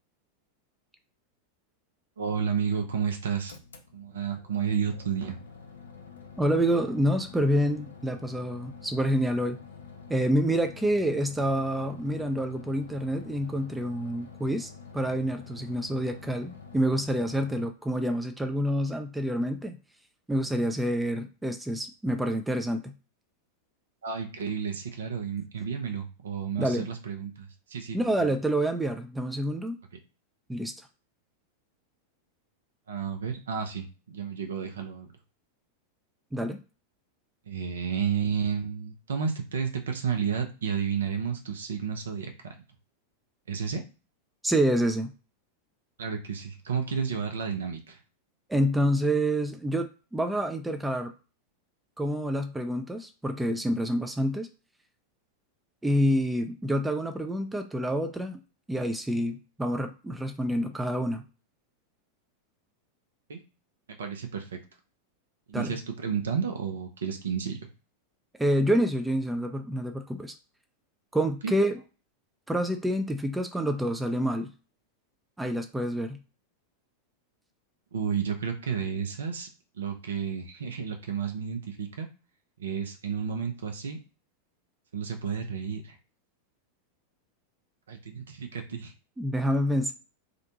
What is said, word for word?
Hola amigo, ¿cómo estás? ¿Cómo ha, cómo ha ido tu día? Hola amigo, no, súper bien, la he pasado súper genial hoy. Eh, mi- mira que estaba mirando algo por internet y encontré un quiz para adivinar tu signo zodiacal y me gustaría hacértelo, como ya hemos hecho algunos anteriormente. Me gustaría hacer, este es- me parece interesante. Ah, increíble, sí, claro, en- envíamelo o me vas a hacer Dale, las preguntas. Sí, sí, no, dale, te lo voy a enviar, dame un segundo. ok. Listo. A ver, ah, sí, ya me llegó, déjalo abro. Dale. Eh, toma este test de personalidad y adivinaremos tu signo zodiacal. ¿Es ese? Sí, es ese. Claro que sí. ¿Cómo quieres llevar la dinámica? Entonces, yo, vamos a intercalar como las preguntas, porque siempre son bastantes. Y yo te hago una pregunta, tú la otra, y ahí sí vamos re- respondiendo cada una. Ok, me parece perfecto. Dale. ¿Inicias tú preguntando o quieres que inicie yo? Eh, yo inicio, yo inicio, no te, pre- no te preocupes. ¿Con Ok. qué frase te identificas cuando todo sale mal? Ahí las puedes ver. Uy, yo creo que de esas lo que, lo que más me identifica es en un momento así, solo se puede reír. ¿Cuál te identifica a ti? Déjame pensar.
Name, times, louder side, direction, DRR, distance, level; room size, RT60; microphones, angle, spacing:
voice 1, 2.2-3.5 3.9-5.4 24.0-28.3 32.9-35.1 37.5-42.6 43.5-43.8 46.0-48.0 63.3-63.4 64.0-64.6 65.5-67.6 71.4-71.5 77.9-79.5 79.8-82.1 82.6-84.0 84.9-86.0 87.9-88.9, right 7 dB, 65° right, 5 dB, 0.5 m, -31 dB
Overhead Projector On Run Off Close, 3.5-17.6, left 5 dB, 70° left, 0.5 m, -47 dB
voice 2, 6.4-9.6 10.1-19.8 20.3-22.9 26.6-26.9 27.9-29.8 30.5-30.7 36.3-36.6 44.4-45.1 48.5-51.1 52.0-54.5 55.8-58.4 58.7-61.2 65.5-65.8 68.4-70.3 71.1-71.8 72.5-74.5 75.4-76.2 89.2-89.9, equal, 5° right, 5 dB, 0.4 m, -27 dB
2.5 x 2.1 x 2.8 m, 0.33 s
figure-of-eight pair, 90°, 0 cm